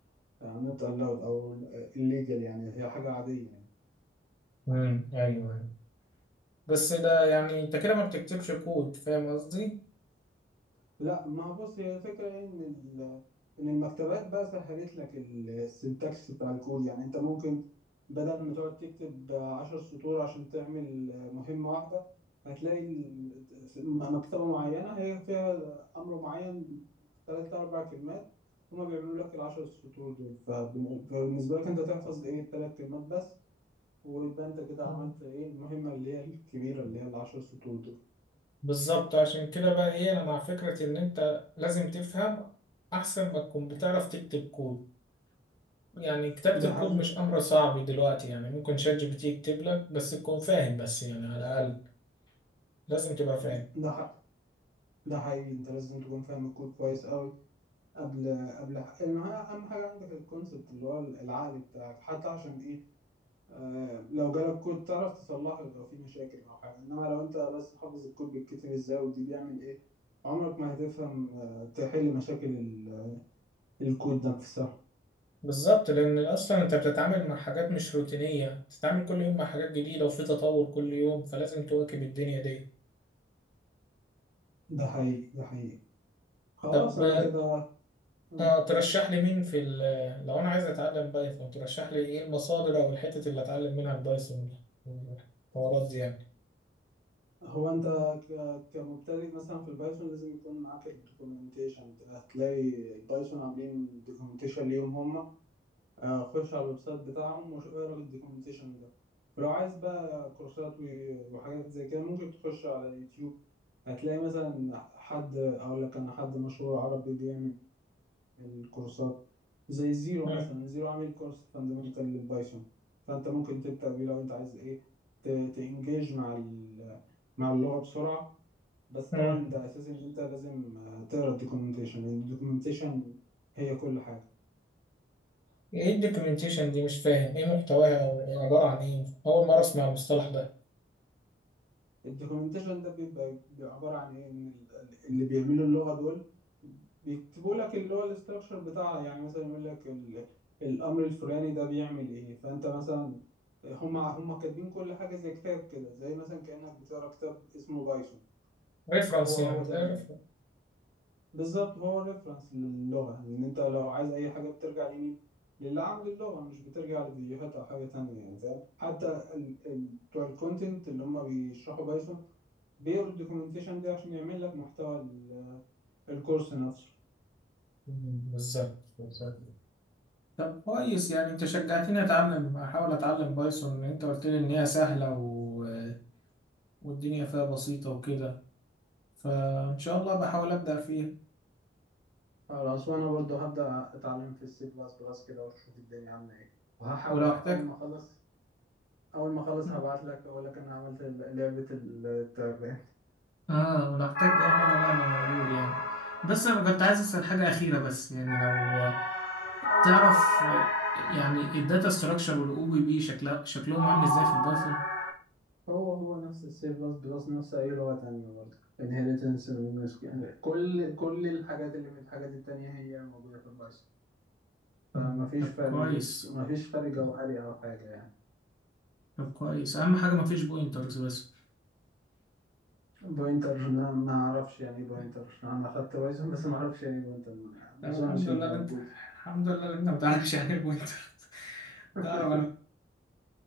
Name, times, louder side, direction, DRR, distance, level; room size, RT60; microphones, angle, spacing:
voice 1, 0.4-3.6 11.0-13.2 13.6-17.6 18.1-22.0 22.4-26.8 27.3-28.2 28.7-29.7 30.0-33.3 34.0-37.9 46.5-47.0 53.4-54.1 55.1-57.3 57.9-62.8 63.5-69.7 70.2-73.2 73.8-74.7 84.7-85.7 86.6-87.6 88.3-88.5 97.4-105.2 106.0-108.9 109.4-113.3 113.9-117.5 118.4-119.1 119.7-122.6 123.1-124.7 125.2-127.0 127.4-128.2 128.9-133.2 133.5-134.2 142.0-146.2 146.6-150.2 150.6-153.2 153.6-158.2 159.2-160.0 161.3-165.1 165.6-172.2 172.8-175.6 176.1-176.8 192.5-195.5 195.9-196.4 196.8-198.0 199.1-202.8 215.7-218.5 218.8-223.8 224.9-228.1 233.0-238.8 241.9-242.4, left 1 dB, 70° right, -5 dB, 1.9 m, -35 dB
voice 2, 4.7-5.7 6.7-9.8 34.8-35.0 38.6-42.5 42.9-44.8 45.9-51.8 52.9-53.6 75.4-78.6 78.8-82.6 86.7-87.3 88.4-94.5 94.8-95.1 95.5-96.2 120.2-120.4 129.1-129.4 135.7-140.5 158.9-160.0 177.9-178.7 179.0-179.5 180.4-186.0 186.8-188.3 189.2-191.1 197.1-197.7 199.6-199.8 203.5-205.7 206.2-208.9 209.8-210.7 210.9-214.8 224.9-225.3 225.7-226.2 229.2-231.2 235.0-235.1 237.8-241.1 241.3-242.5, equal, 20° left, -2 dB, 1.6 m, -29 dB
sound 1, 204.2-207.0 208.3-212.1 213.8-215.1, left 2 dB, 65° left, 1.3 m, -27 dB
4.6 x 4.0 x 5.2 m, 0.37 s
head